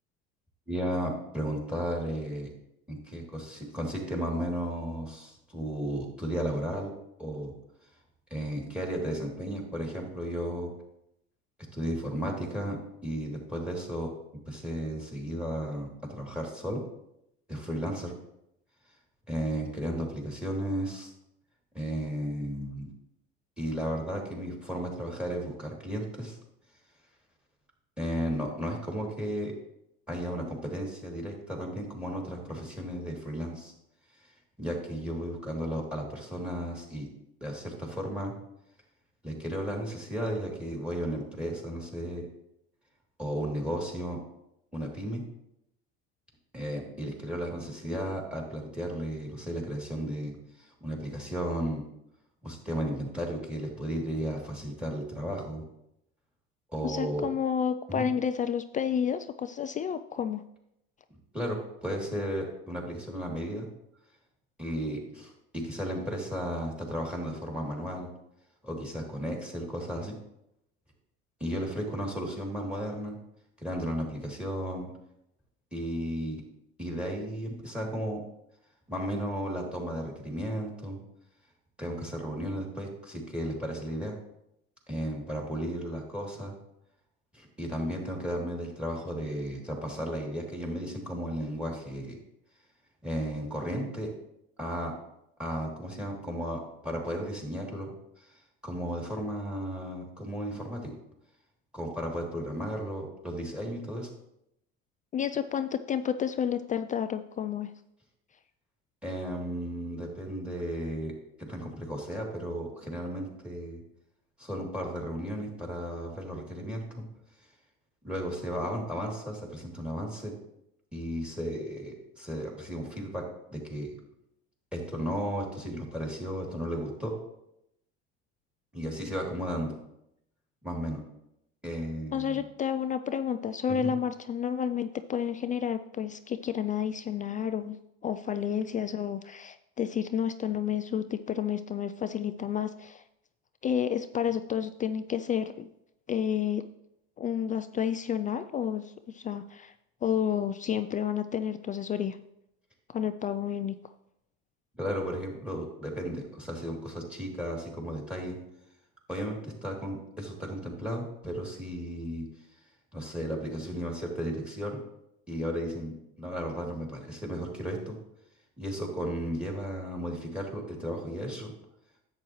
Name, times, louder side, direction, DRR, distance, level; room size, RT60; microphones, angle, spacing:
voice 1, 0.7-2.5 2.9-6.9 7.2-7.5 8.3-10.7 11.7-12.8 13.0-14.1 14.4-16.8 17.5-18.1 19.3-21.1 21.7-22.9 23.6-26.4 28.0-29.5 30.1-33.7 34.2-34.3 34.6-37.1 37.4-38.3 39.2-42.2 43.2-44.2 44.7-45.2 46.5-51.8 52.4-55.6 56.7-57.3 57.9-58.1 61.3-63.7 64.6-68.1 68.6-70.2 71.4-73.2 73.6-74.9 75.7-76.4 76.8-78.2 78.9-81.0 81.8-84.1 84.9-86.5 87.3-92.2 93.0-94.1 94.6-94.9 95.4-97.9 98.2-101.0 101.7-104.1 109.0-111.1 111.4-113.8 114.4-117.0 118.0-120.3 120.9-123.2 123.5-124.0 124.7-127.1 128.7-129.8 130.6-131.0 131.6-132.4 133.7-133.9 154.7-158.4 159.1-162.3 162.9-164.8 165.3-168.0 168.6-171.5, equal, 5° right, 1 dB, 2.9 m, -34 dB
voice 2, 56.8-60.4 105.1-107.7 132.1-137.8 138.0-143.0 143.6-145.7 146.1-146.6 147.2-149.7 150.0-152.2 152.9-153.8, left 8 dB, 25° left, 10 dB, 0.3 m, -30 dB
10.5 x 8.4 x 3.1 m, 0.81 s
supercardioid pair, 100°, 30 cm